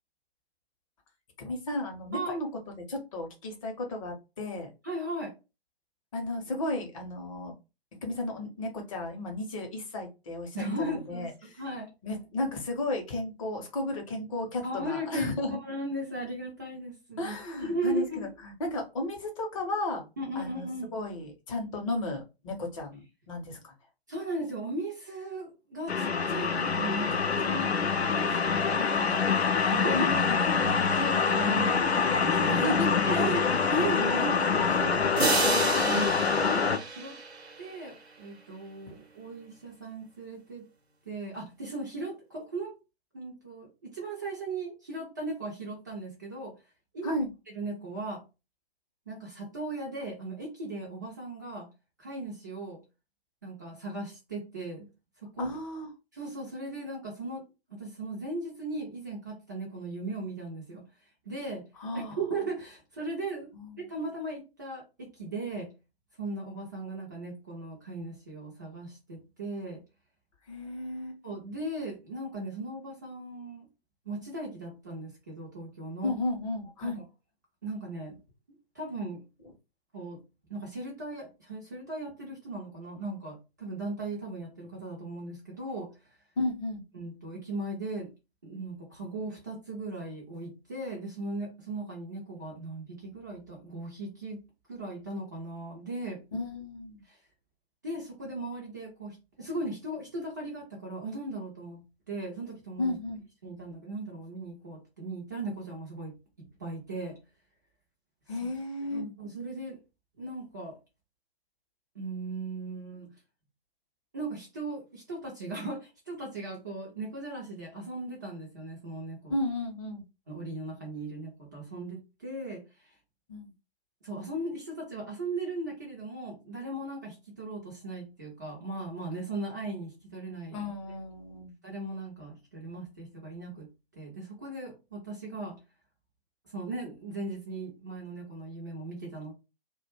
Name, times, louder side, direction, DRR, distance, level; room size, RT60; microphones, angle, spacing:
voice 1, 1.4-2.5 2.8-4.7 6.1-7.5 8.0-10.6 10.9-11.3 12.0-15.6 17.2-20.0 20.4-20.7 20.9-23.7 29.9-30.2 32.5-32.9 47.0-47.3 55.4-55.9 61.8-62.2 63.5-63.8 70.5-71.2 76.0-77.0 86.4-86.8 96.3-97.0 102.8-103.2 108.3-109.0 119.3-120.0 123.3-123.5 130.5-131.5, left 2 dB, 30° left, 2 dB, 0.7 m, -33 dB
voice 2, 4.8-5.3 10.5-11.9 14.6-17.4 17.7-18.3 20.2-20.9 24.1-29.2 29.7-30.1 30.6-32.6 33.1-35.1 35.8-37.2 37.6-40.6 41.1-42.7 43.1-46.5 46.9-47.2 47.5-48.2 49.1-51.7 52.0-52.8 53.4-54.9 55.2-55.5 56.1-57.4 57.7-60.8 61.2-61.6 61.9-63.5 63.8-65.7 66.2-69.8 71.2-73.7 74.1-76.2 76.8-77.1 77.6-78.2 78.7-79.3 79.9-80.2 80.5-86.2 86.9-88.1 88.4-94.4 94.7-96.2 97.0-97.2 97.8-103.0 103.4-107.2 108.3-108.4 108.9-109.8 110.2-110.8 111.9-113.1 114.1-119.3 120.3-122.9 124.0-130.7 131.6-133.7 133.9-135.6 136.5-139.3, right 2 dB, 20° right, -3 dB, 0.4 m, -37 dB
sound 1, 25.9-36.8, left 5 dB, 85° left, 0.5 m, -25 dB
sound 2, 35.2-37.8, right 3 dB, 80° right, 0.7 m, -30 dB
2.3 x 2.1 x 3.1 m, 0.27 s
figure-of-eight pair, 125°, 32 cm